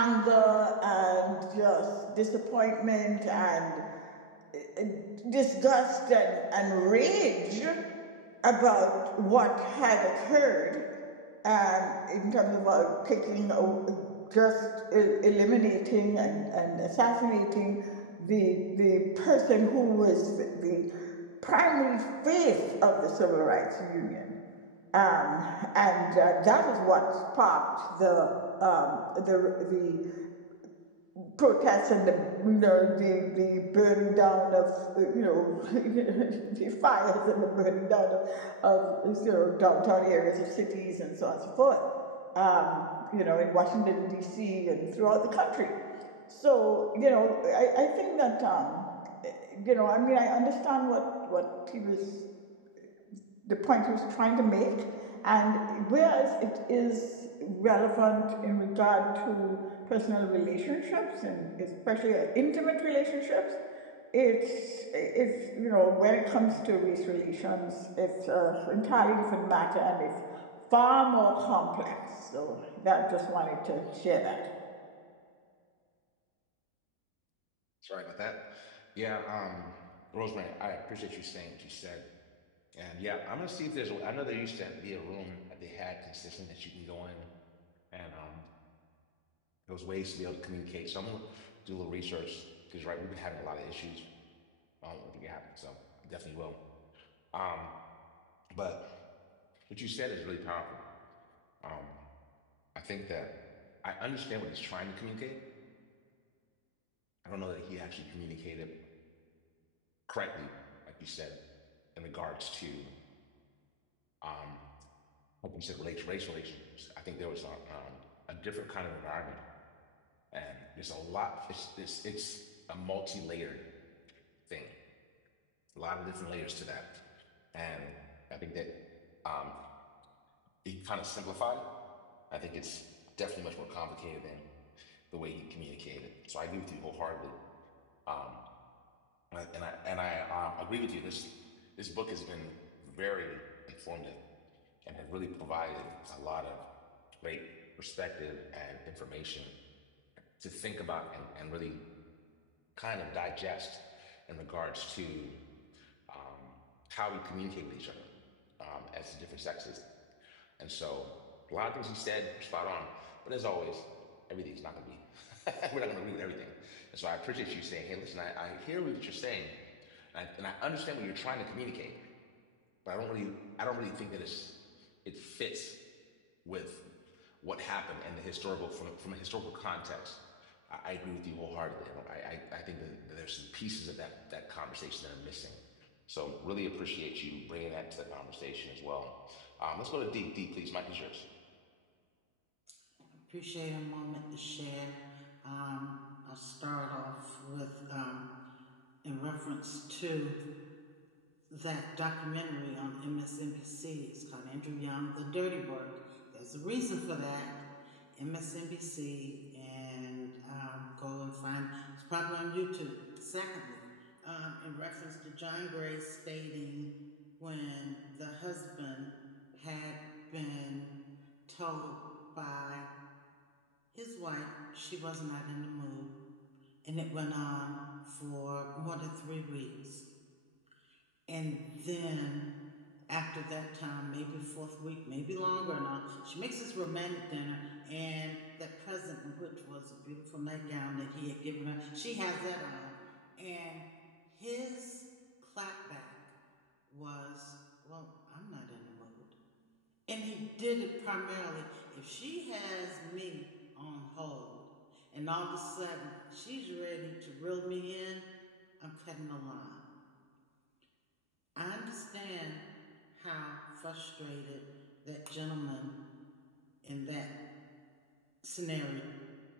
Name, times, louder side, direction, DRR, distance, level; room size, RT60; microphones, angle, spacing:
voice 1, 0.0-3.7 4.5-7.8 8.4-10.8 11.4-14.0 14.3-17.9 18.2-21.1 21.4-24.2 24.9-28.3 28.6-30.0 31.2-41.8 42.4-45.7 46.3-48.9 49.2-51.4 51.7-52.1 52.8-52.9 53.4-57.0 57.4-59.6 59.9-63.4 64.1-70.1 70.7-72.0 72.2-74.4, right 3 dB, 55° right, 4 dB, 1.2 m, -27 dB
voice 2, 77.8-79.7 80.1-82.0 82.7-87.3 87.9-88.4 89.7-94.1 94.8-95.8 96.0-96.6 97.0-97.1 97.3-97.7 98.5-98.9 99.7-100.7 101.6-102.0 102.8-103.3 103.8-105.4 107.2-108.7 110.1-110.5 111.0-111.4 112.0-112.9 114.2-114.6 115.4-118.0 118.3-119.4 120.3-122.4 122.7-123.6 124.5-124.7 125.8-126.8 127.5-127.9 128.3-128.7 129.2-129.5 130.7-131.6 132.3-132.8 133.2-134.4 134.8-137.3 138.1-138.4 139.3-141.3 141.8-142.5 142.8-143.4 143.8-144.2 144.9-146.6 147.2-147.4 147.8-149.5 150.4-151.8 152.8-155.3 155.8-156.5 156.9-158.0 158.6-159.8 160.2-161.1 161.5-163.9 164.3-169.5 169.9-171.9 172.9-173.3 173.6-174.6 175.1-175.8 176.5-176.8 177.4-180.2 180.7-185.6 186.1-191.3, left 6 dB, 70° left, 7 dB, 1.3 m, -41 dB
voice 3, 193.1-196.0 196.2-198.7 199.0-200.4 200.6-200.8 201.5-207.5 207.8-213.8 214.2-216.9 217.4-219.1 219.5-220.0 220.3-220.9 221.5-222.0 222.4-222.9 223.9-226.1 226.8-227.8 228.0-230.0 230.9-231.0 231.3-232.4 233.1-242.9 243.4-243.8 244.3-245.0 245.4-246.1 246.9-247.5 247.8-249.2 250.1-253.5 253.7-254.6 254.9-258.2 258.8-259.8 261.6-262.6 263.1-264.6 265.0-265.9 266.8-267.3 268.4-269.0, left 1 dB, 5° right, 0 dB, 1.1 m, -42 dB
14.0 x 6.1 x 8.1 m, 2.2 s
omnidirectional pair, 1.8 m